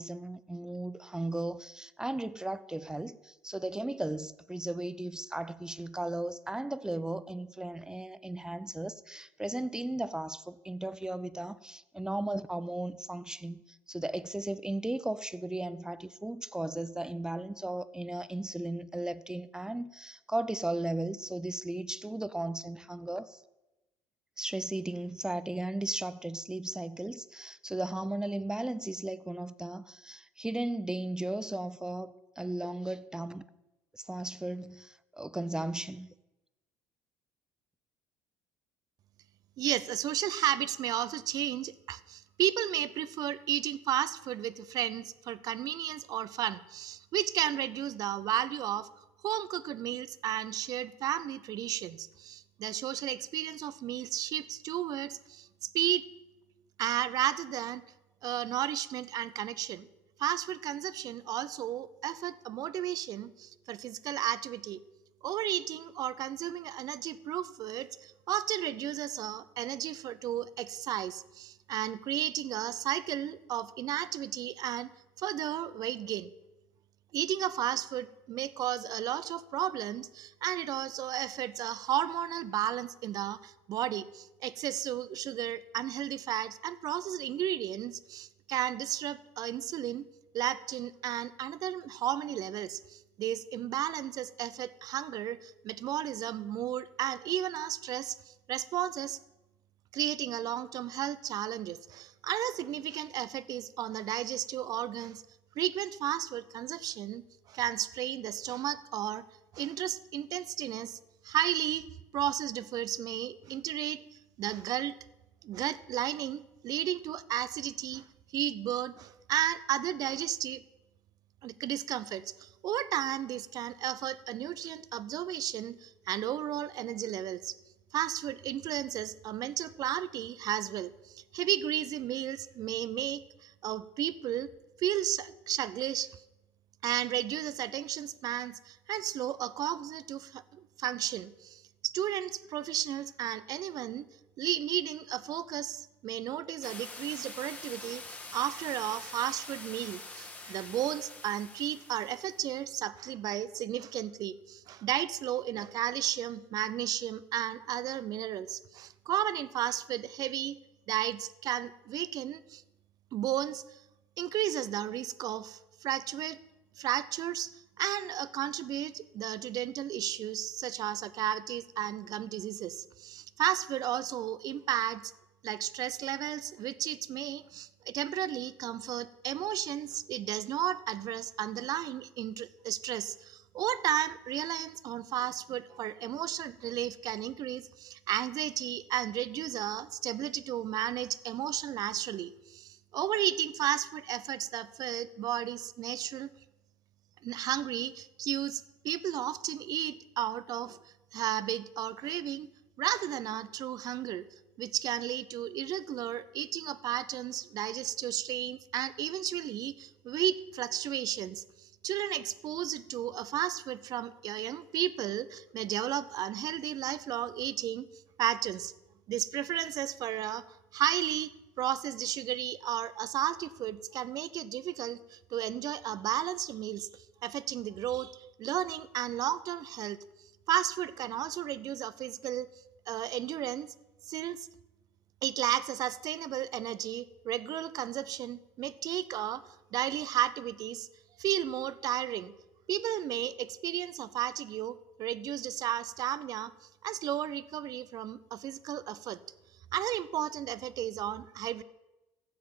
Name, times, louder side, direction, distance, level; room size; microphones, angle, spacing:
voice 1, 0.0-23.4 24.4-33.5 33.9-36.1, right 1 dB, 10° right, 0.6 m, -36 dB
voice 2, 39.6-48.9 49.2-56.0 56.8-57.8 58.2-59.9 60.2-64.8 65.2-74.9 75.2-76.3 77.1-90.0 90.3-99.2 99.9-105.2 105.6-109.2 109.5-111.0 111.2-111.9 112.1-114.0 114.4-114.9 115.4-118.0 118.3-120.6 121.4-127.6 127.9-134.5 134.8-136.2 136.8-144.0 144.4-160.6 160.9-162.6 163.1-163.8 164.2-166.4 166.8-167.5 167.8-175.0 175.4-196.3 197.2-200.8 201.1-202.5 202.8-204.2 204.6-211.4 211.8-217.9 218.2-218.7 219.1-220.4 220.7-221.3 221.6-230.0 230.5-232.5 232.9-233.7 234.1-234.5 235.2-239.4 239.7-240.9 241.2-242.3 242.7-246.5 246.8-249.2 249.7-251.6, right 12 dB, 55° right, 0.6 m, -33 dB
sound 1, 146.6-152.5, left 2 dB, 20° left, 1.6 m, -46 dB
12.5 x 7.5 x 7.2 m
hypercardioid pair, 65°, 8 cm